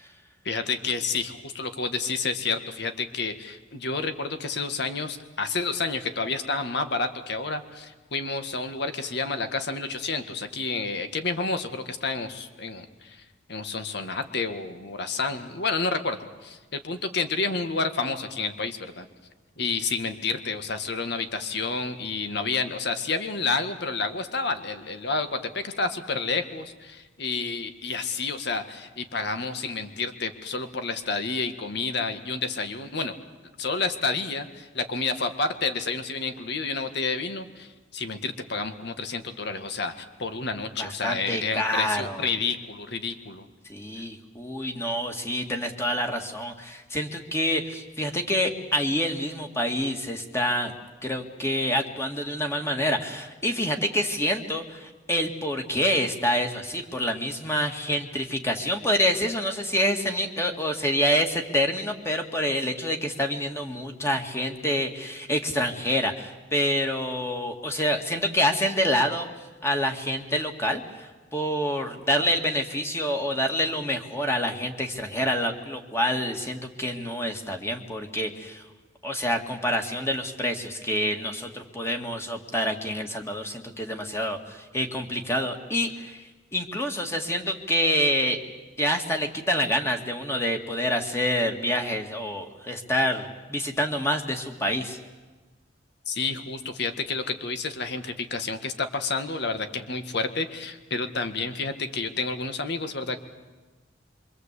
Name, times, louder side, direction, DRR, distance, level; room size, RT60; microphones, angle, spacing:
voice 1, 0.4-13.2 13.5-19.1 19.6-33.2 33.6-43.5 96.1-103.2, left 4 dB, 65° left, 8 dB, 1.9 m, -30 dB
voice 2, 40.8-42.3 43.6-50.8 51.0-69.3 69.6-78.6 79.0-86.2 86.5-88.4 88.8-95.0, equal, 15° left, 4 dB, 2.2 m, -27 dB
26.0 x 24.5 x 8.4 m, 1.2 s
head